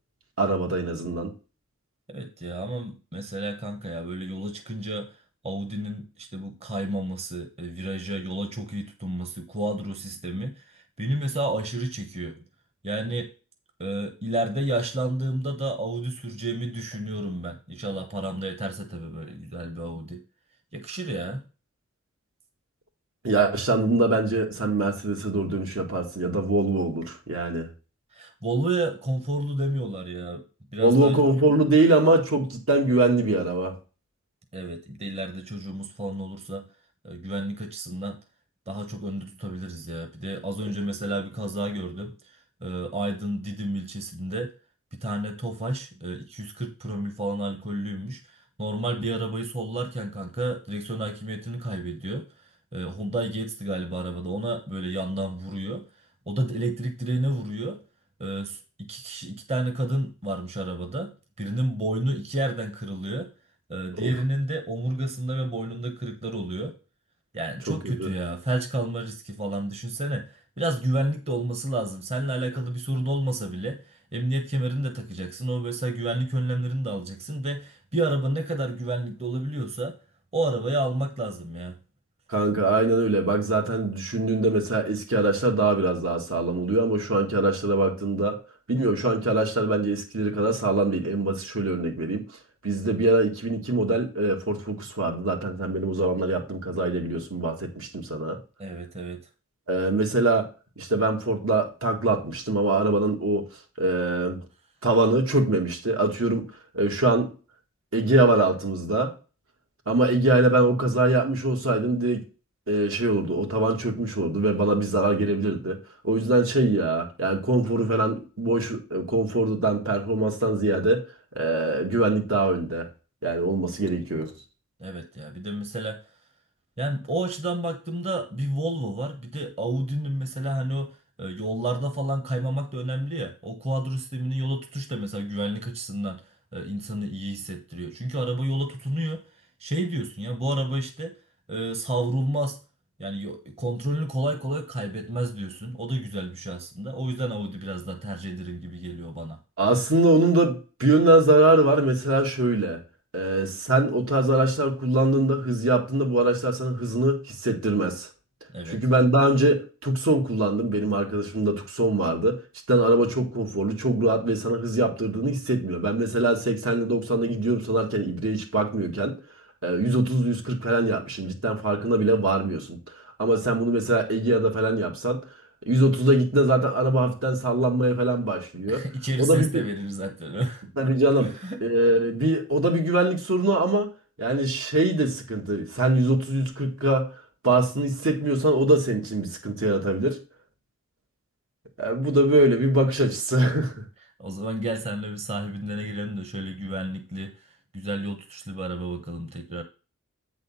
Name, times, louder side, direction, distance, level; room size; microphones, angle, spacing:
voice 1, 0.4-1.3 23.2-27.7 30.8-33.8 64.0-64.1 67.7-68.1 82.3-88.4 88.7-92.2 92.6-98.4 99.7-100.5 100.8-103.5 103.8-104.4 104.8-106.5 106.7-107.3 107.9-109.1 109.9-112.3 112.7-115.8 116.0-121.0 121.4-122.9 123.2-124.3 149.6-152.8 153.1-158.1 158.7-162.4 162.7-169.2 169.6-172.8 173.2-175.2 175.7-178.8 179.2-179.6 180.8-181.3 181.6-183.9 184.2-187.1 187.4-190.2 191.8-193.8, right 2 dB, 80° right, 2.0 m, -23 dB
voice 2, 2.1-5.1 5.4-12.4 12.8-13.3 13.8-20.2 20.7-21.4 28.1-30.4 30.7-31.2 34.5-36.7 37.0-38.2 38.7-42.4 42.6-44.5 44.9-52.3 52.7-55.9 56.3-57.8 58.2-63.3 63.7-66.8 67.3-80.0 80.3-81.8 98.6-99.3 124.8-126.0 126.8-136.2 136.5-139.2 139.6-141.2 141.5-142.6 143.0-149.4 158.5-158.8 178.7-180.6 181.2-181.6 194.2-197.3 197.7-199.6, right 1 dB, 30° right, 0.9 m, -30 dB
8.5 x 4.1 x 5.5 m
head